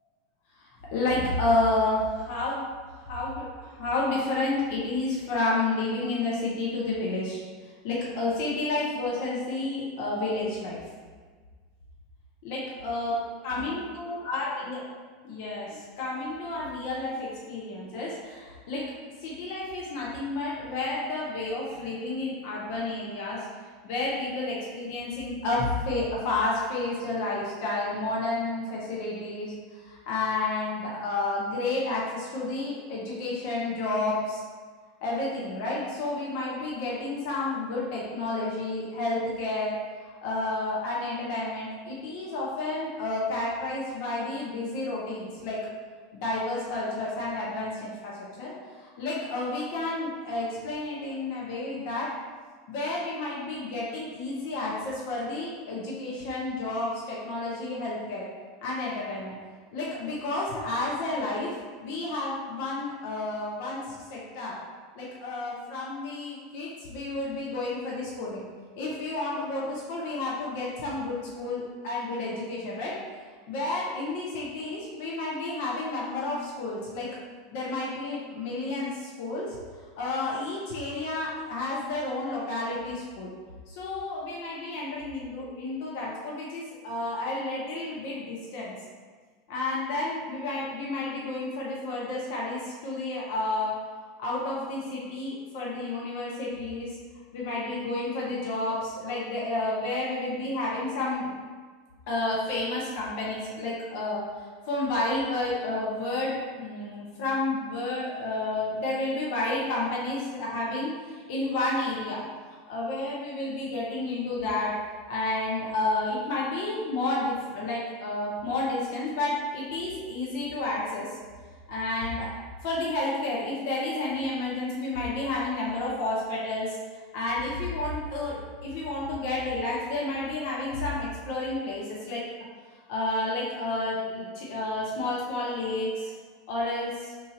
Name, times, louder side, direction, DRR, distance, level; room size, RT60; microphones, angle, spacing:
voice 1, 0.9-2.6 3.1-7.4 7.8-10.8 12.4-14.8 15.2-18.8 19.2-23.5 23.8-29.5 29.8-34.4 35.0-39.7 40.0-45.6 46.1-48.1 48.4-52.1 52.7-58.2 58.6-59.3 59.7-61.5 61.8-63.8 64.1-64.5 64.9-68.4 68.8-72.9 73.5-77.1 77.5-79.6 80.0-83.3 83.7-88.7 89.5-93.7 94.2-97.0 97.3-101.3 102.1-104.2 104.6-112.2 112.5-114.7 115.1-121.1 121.7-122.3 122.6-126.8 127.1-132.2 132.9-136.1 136.5-137.1, left 2 dB, 60° left, -5 dB, 0.8 m, -30 dB
3.0 x 2.6 x 3.7 m, 1.5 s
figure-of-eight pair, 85°, 0 cm